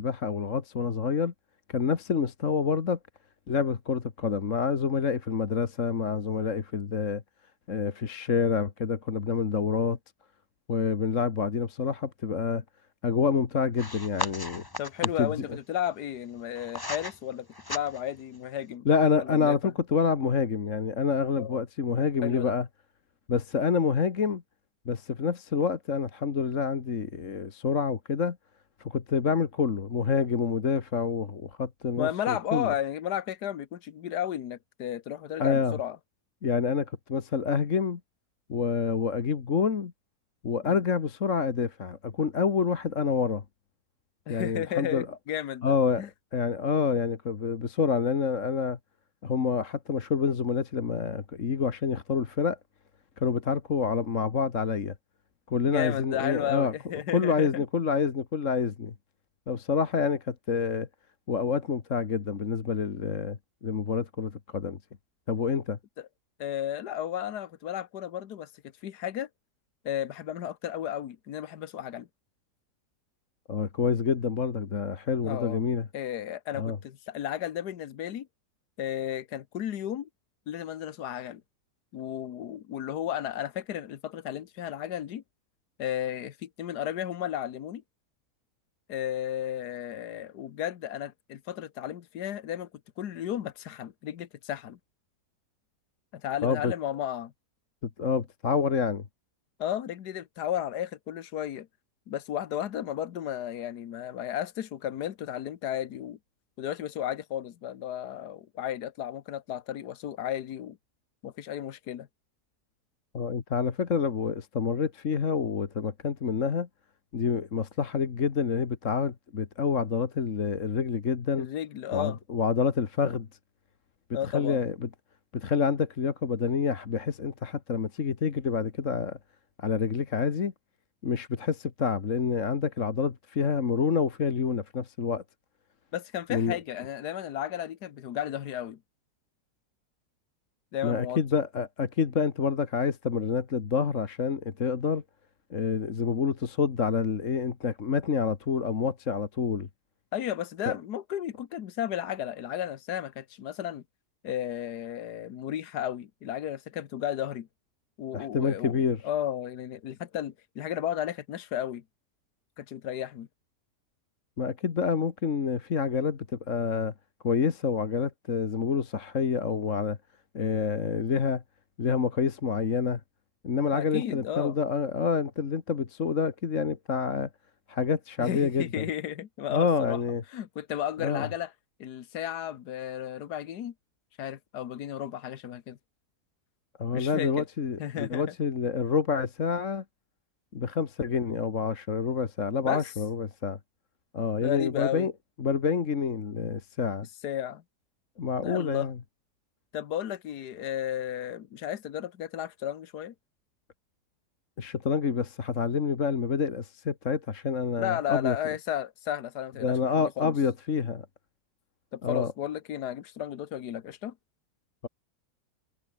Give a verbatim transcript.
السباحة أو الغطس وأنا صغير كان نفس المستوى برضك لعبة كرة القدم مع زملائي في المدرسة، مع زملائي في ال- آه، في الشارع وكده. كنا بنعمل دورات وبنلعب بعضينا، بصراحة بتبقى أجواء ممتعة جدا يعني. طب حلو قوي، انت كنت وبتدي بتلعب ايه؟ الم- حارس ولا كنت بتلعب عادي مهاجم لا، أنا ولا أنا على طول مدافع؟ كنت بلعب مهاجم، يعني أنا أغلب اه وقتي مهاجم. ليه حلو ده. بقى؟ بس انا مهاجم، بس في نفس الوقت انا الحمد لله عندي آه، سرعة وكده. فكنت بعمل كله، مهاجم ومدافع و- وخط ما نص ملعب اه وكله. يعني ملعب كده كده ما بيكونش كبير قوي انك ت- تروح وترجع اه، بسرعة. يعني انا كنت مثلا اهجم و... واجيب جون مم. وارجع بسرعة ادافع، اكون اول واحد انا ورا. يعني الحمد لله. جامد ده. اه يعني اه يعني ك- ب- بسرعة، لان انا هم حتى مشهور بين زملاتي لما يجوا عشان يختاروا الفرق كانوا بيتعاركوا على مع بعض عليا. كلنا جامد عايزين ده، حلو ايه، قوي. اه ك- كله عايزني كله عايزني كله عايزني. فبصراحة يعني كانت آه، وأوقات ممتعة جدا بالنسبة لل لمباراة كرة القدم دي. طب وانت؟ آه لا، هو انا كنت بلعب كوره برضو، بس كانت في حاجه آه بحب اعملها اكتر قوي قوي، ان انا بحب اسوق عجل. اه كويس جدا برضك، ده حلو، رياضة اه جميلة. آه، انا اه. كنت العجل ده بالنسبه لي آه كان كل يوم لازم انزل اسوق عجل. و- واللي هو انا انا فاكر الفتره اللي اتعلمت فيها العجل دي، آه في اتنين من قرايبي هم اللي علموني. آه وبجد انا الفتره اللي اتعلمت فيها دايما كنت كل يوم بتسحل، رجلي بتتسحل، اتعلم اه بت... اتعلم مع مع بت... اه بتتعور يعني. اه رجلي دي بتتعور على الاخر كل شويه. بس واحده واحده، ما برضو ما يعني ما ما يأستش وكملت واتعلمت عادي و... ودلوقتي بسوق عادي خالص بقى، اللي هو عادي اطلع، ممكن اطلع طريق واسوق عادي ومفيش اي مشكله. اه انت على فكرة لو استمريت فيها وتمكنت منها، دي مصلحة ليك جدا، لان هي بتعود بتقوي عضلات ال- الرجل جدا، الرجل وعض... اه. وعضلات الفخذ. اه طبعا. بتخلي بت... بتخلي عندك لياقة بدنية، بحيث انت حتى لما تيجي تجري بعد كده على رجليك عادي مش بتحس بتعب، لان عندك العضلات فيها مرونة وفيها ليونة في نفس الوقت. بس كان فيها من حاجه، انا دايما العجله دي كانت بتوجع لي ظهري قوي، دايما ما اكيد موطي. بقى اكيد بقى انت برضك عايز تمرينات للظهر عشان تقدر آه، زي ما بيقولوا تصد على الايه، انت متني على طول او موطي على طول. ايوه بس ف... ده ممكن يكون كان بسبب العجله العجله نفسها ما كانتش مثلا آه، مريحه قوي، العجله نفسها كانت بتوجع لي ظهري. و... احتمال و... و... كبير. اه يعني حتى ال- الحاجه اللي بقعد عليها كانت ناشفه قوي، ما كانتش بتريحني. ما اكيد بقى ممكن في عجلات بتبقى كويسة، وعجلات زي ما بيقولوا صحية، او على آه، لها لها مقاييس معينة. انما ما العجل اللي انت اللي اكيد بتاخده اه. ده اه آه، انت اللي انت بتسوق ده اكيد يعني بتاع حاجات شعبية جدا. ما اه الصراحه يعني. كنت بأجر اه العجله الساعه بربع جنيه، مش عارف، او بجنيه وربع، حاجه شبه كده. اه مش لا، فاكر. دلوقتي دلوقتي ال- الربع ساعة بخمسة جنيه او بعشرة، الربع ساعة لا بعشرة بس ربع ساعة. اه يعني غريبه قوي بأربعين بأربعين جنيه الساعة. الساعه. معقولة يلا. يعني. طب بقول لك ايه، آه مش عايز تجرب كده تلعب شطرنج شويه؟ الشطرنج بس هتعلمني بقى المبادئ الأساسية بتاعتها، عشان لا أنا لا أبيض لا، هي فيها. سهله سهله سهله، ما ده تقلقش من الحاجات أنا دي أ- أبيض خالص. فيها. طب خلاص، اه بقول لك ايه، انا هجيب شطرنج دلوقتي واجي لك قشطه.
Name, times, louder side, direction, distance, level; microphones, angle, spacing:
voice 1, 0.0-1.3 1.7-3.0 3.5-7.2 7.7-10.0 10.7-12.6 13.0-14.6 15.2-15.6 18.8-22.7 23.3-24.4 24.8-28.4 28.8-32.7 35.4-35.8 36.4-38.0 38.5-39.9 40.4-43.4 44.3-45.1 45.6-46.0 46.3-48.8 49.2-52.6 53.2-54.9 55.5-56.7 57.1-58.9 59.5-60.9 61.3-63.4 63.6-64.8 65.3-65.8 73.5-75.9 76.5-76.8 96.4-96.7 97.8-99.1 113.1-116.7 117.1-121.5 121.9-123.3 124.3-124.9 125.3-129.2 129.6-130.5 131.0-135.2 136.3-136.6 140.8-145.0 145.5-149.7 150.7-150.8 158.1-159.0 164.4-166.9 167.2-170.0 170.3-171.4 171.8-173.0 173.4-177.3 177.7-178.9 179.5-180.2 181.0-181.3 186.8-189.8 190.5-193.6 194.1-195.1 195.4-197.1 198.2-198.9 204.6-208.4 209.6-211.0 212.0-212.3, left 6 dB, 50° left, 1.7 m, -27 dB
sound 1, 13.8-15.4 16.2-17.2 17.5-18.2, left 2 dB, 15° left, 1.3 m, -35 dB
voice 2, 14.8-18.9 19.2-19.7 21.4-21.6 22.2-22.6 32.0-36.0 40.6-40.8 44.3-46.1 55.7-57.6 66.4-68.5 68.8-69.3 69.8-72.1 75.2-75.6 75.9-78.3 78.8-80.1 80.5-81.4 81.9-85.2 85.8-87.8 88.9-92.7 93.0-94.8 96.1-97.3 99.6-101.7 102.1-106.2 106.6-110.8 111.2-112.1 121.4-122.2 124.1-124.6 135.9-138.8 140.7-141.2 150.1-153.8 154.2-157.5 158.0-161.8 162.6-163.3 173.7-174.6 178.2-180.0 180.3-181.5 181.8-183.7 184.2-185.8 186.9-187.4 187.8-188.3 192.6-192.8 194.4-195.1 197.2-197.6 198.4-198.9 199.7-203.1 207.8-210.3 211.9-214.1, left 11 dB, 75° left, 1.6 m, -33 dB
omnidirectional pair, 1.7 m